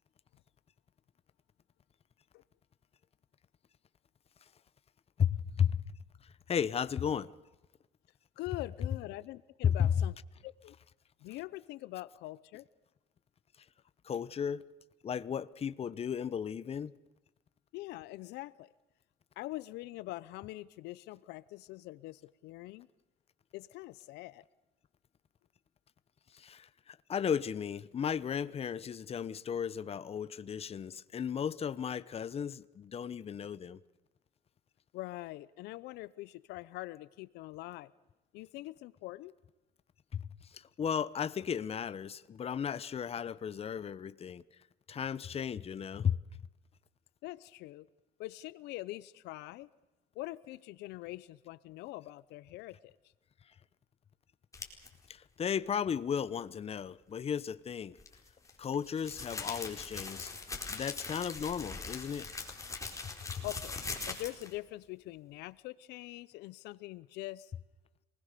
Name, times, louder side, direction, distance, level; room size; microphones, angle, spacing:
voice 1, 5.2-5.8 6.5-7.3 9.6-10.0 14.0-14.6 15.0-17.0 26.3-33.8 40.1-40.2 40.5-44.4 44.9-46.2 55.1-58.0 58.6-60.3 60.7-62.3, left 8 dB, 35° left, 0.9 m, -34 dB
voice 2, 8.4-10.1 10.4-10.8 11.2-12.7 17.7-18.7 19.4-22.9 23.5-24.4 34.9-37.9 38.3-39.3 47.2-47.9 48.2-49.7 50.1-52.8 63.4-63.8 64.1-67.5, left 18 dB, 90° left, 0.8 m, -43 dB
sound 1, 54.5-54.9 58.0-64.6, left 4 dB, 20° left, 4.4 m, -41 dB
27.0 x 20.5 x 6.8 m
cardioid pair, 110°, 17 cm